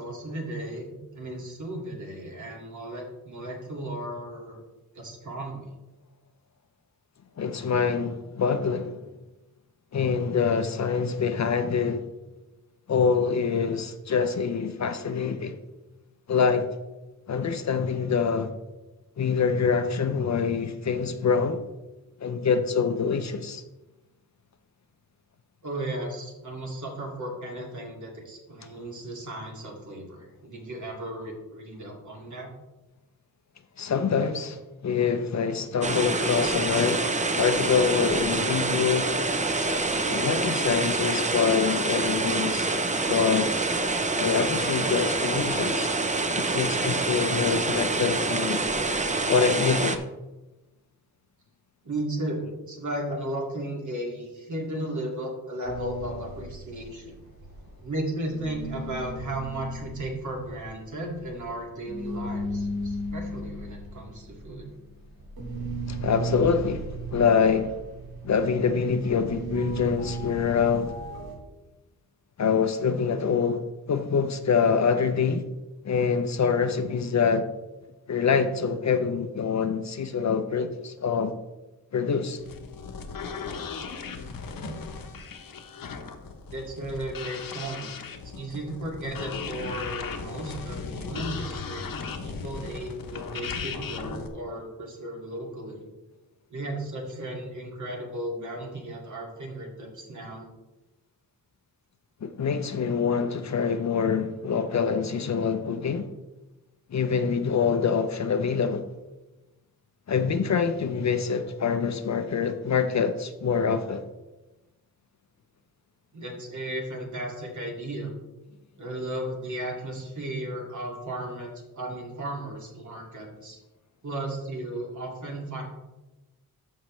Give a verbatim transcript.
Posso vedere, I mean, su vedere è mole- molecular gastronomy. It's mind-boggling, and the science behind it all is just a fascinating. Like understanding the wheeler direction why things brown and get so delicious. Oh yes, I'm a sucker for anything that explains the science of flavor. Did you ever re- read up on that? Sometimes, if I stumble across an art- article or a video, many science inspired enemies, but I actually get solutions. It makes me feel more connected to what I do. Me too. It's like unlocking a hidden level, level of appreciation. Makes me think about how much we take for granted in our daily lives, especially when it comes to food. Absolutely. Like the availability of ingredients year round. I was looking at old cookbooks the other day and saw recipes that relied so heavily on seasonal produce. Um, produce. That's a great point. It's easy to forget that for most of human history, people ate what they could grow or preserve locally. We have such an incredible bounty at our fingertips now. It makes me want to try more local and seasonal cooking, even with all the options available. I've been trying to visit farmers market markets more often. That's a fantastic idea. I love the atmosphere of farmers, I mean farmers markets. Plus, you often find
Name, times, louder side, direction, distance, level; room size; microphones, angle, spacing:
voice 1, 0.0-4.6 4.9-5.7 25.6-32.5 51.8-57.2 57.8-64.7 86.5-87.9 88.3-91.9 92.2-95.8 96.5-100.5 116.1-118.1 118.8-123.6 124.0-125.6, right 1 dB, 50° right, 2.2 m, -35 dB
voice 2, 7.4-9.0 9.9-12.0 12.9-15.6 16.3-16.7 17.3-18.5 19.2-21.6 22.2-23.6 33.8-37.1 37.3-39.1 40.1-42.7 43.1-43.5 44.2-45.9 46.3-48.6 49.3-50.0 65.9-67.8 68.2-70.9 72.4-73.6 73.9-75.4 75.8-77.5 78.1-81.4 81.9-82.4 102.2-106.1 106.9-108.9 110.1-114.1, left 6 dB, 50° left, 0.6 m, -25 dB
sound 1, 35.8-50.0, right 3 dB, 20° right, 0.5 m, -26 dB
sound 2, 55.6-58.0 58.3-71.4, right 1 dB, 75° right, 2.1 m, -36 dB
sound 3, 82.4-94.3, left 5 dB, 65° left, 1.0 m, -37 dB
13.5 x 5.6 x 3.1 m
wide cardioid pair, 150°, 37 cm